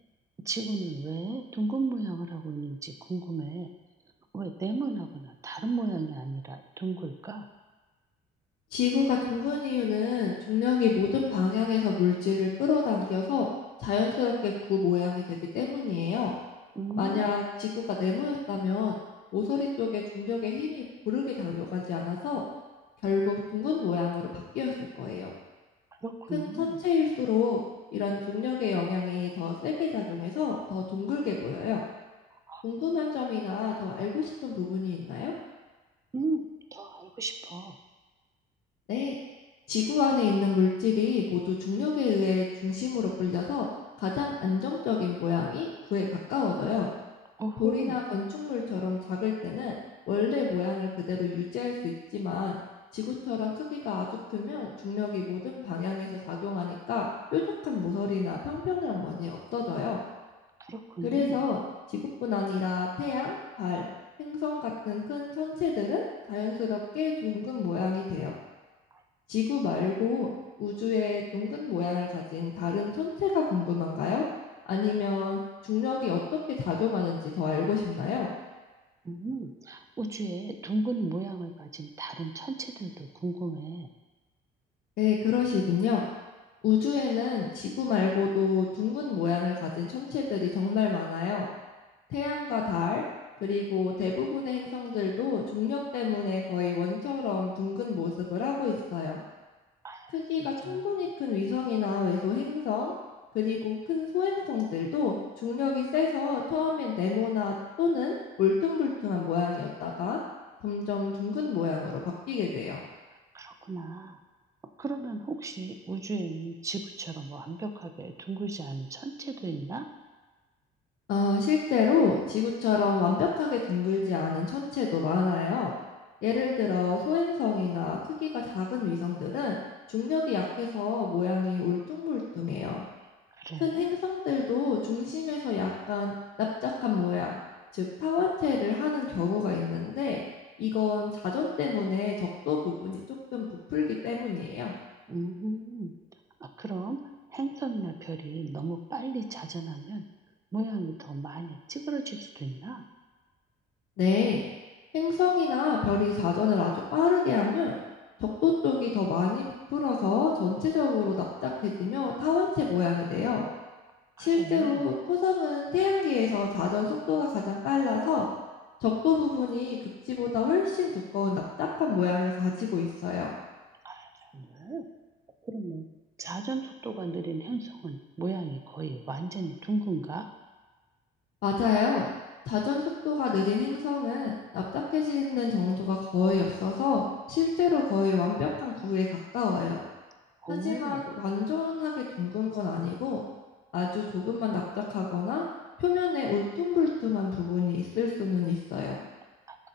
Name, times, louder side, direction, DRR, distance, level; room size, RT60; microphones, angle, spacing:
voice 1, 0.5-3.7 4.3-7.5 16.8-17.3 26.0-26.8 32.5-32.6 36.1-37.7 47.4-48.0 60.6-61.5 68.9-69.0 79.0-83.9 99.8-101.0 113.3-114.2 114.8-119.9 133.4-133.9 145.1-145.9 146.4-147.0 147.3-150.0 150.5-152.8 164.2-164.8 173.8-174.8 175.4-175.8 176.2-180.3 190.4-191.1 199.5-199.6, right 3 dB, 20° right, 7 dB, 0.3 m, -35 dB
voice 2, 8.7-13.5 13.8-16.3 17.0-19.0 19.3-22.4 23.0-25.3 26.3-27.6 27.9-31.8 32.6-35.3 38.9-39.2 39.7-43.7 44.0-46.9 47.6-49.7 50.1-52.6 52.9-54.1 54.3-60.0 61.0-61.6 61.9-63.9 64.2-68.3 69.3-70.3 70.6-74.2 74.7-76.2 76.6-78.3 85.0-86.0 86.6-91.5 92.1-93.0 93.4-99.2 100.1-102.9 103.3-110.2 110.6-112.0 112.3-112.8 121.1-125.7 126.2-129.6 129.9-132.8 133.6-136.1 136.6-137.4 137.7-140.2 140.6-144.7 154.0-154.4 154.9-157.8 158.2-159.4 159.7-163.5 164.2-168.3 168.8-169.8 170.0-173.3 181.4-182.1 182.5-187.0 187.3-189.8 190.5-193.2 193.7-194.6 194.9-195.4 195.8-199.0, left 6 dB, 65° left, -3 dB, 0.5 m, -28 dB
4.0 x 3.2 x 3.9 m, 1.2 s
cardioid pair, 110°, 17 cm